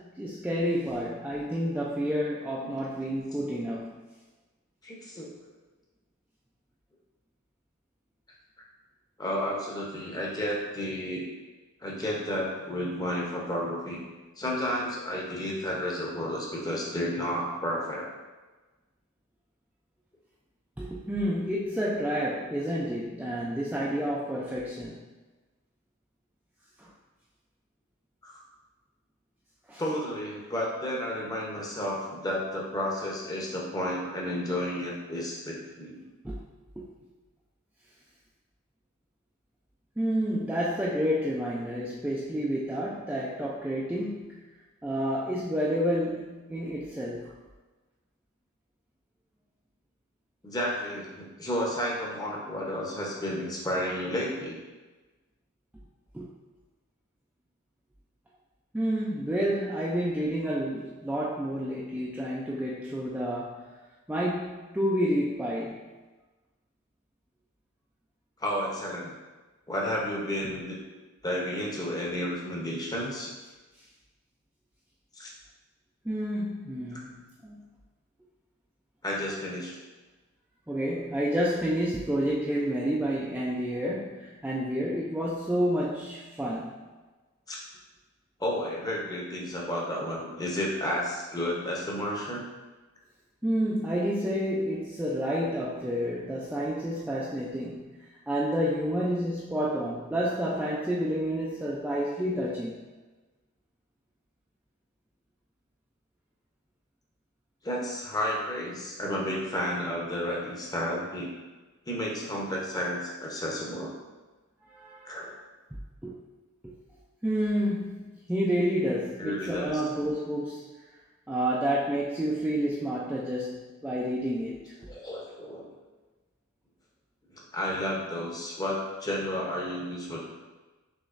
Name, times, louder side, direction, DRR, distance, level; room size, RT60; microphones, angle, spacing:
voice 1, 0.0-4.0 20.8-25.0 26.8-26.9 29.7-29.8 36.2-36.4 36.8-36.9 40.0-44.4 44.8-47.3 56.1-56.3 58.7-63.6 64.1-65.8 70.4-70.5 76.0-77.6 80.7-86.8 93.4-97.9 98.3-102.8 114.6-115.1 116.0-116.2 116.6-116.7 117.2-120.7 121.3-124.7, equal, 5° right, -6 dB, 0.3 m, -29 dB
voice 2, 4.8-5.4 9.2-11.2 11.8-14.0 14.4-18.1 28.2-28.4 29.8-36.0 50.4-54.6 68.4-69.1 69.7-70.8 71.2-73.3 75.1-75.3 79.0-79.8 87.5-87.6 88.4-92.4 107.6-111.3 111.9-113.9 115.0-115.3 119.2-119.8 124.9-125.7 127.3-130.2, equal, 15° left, -3 dB, 0.7 m, -32 dB
6.2 x 3.0 x 2.5 m, 1.2 s
head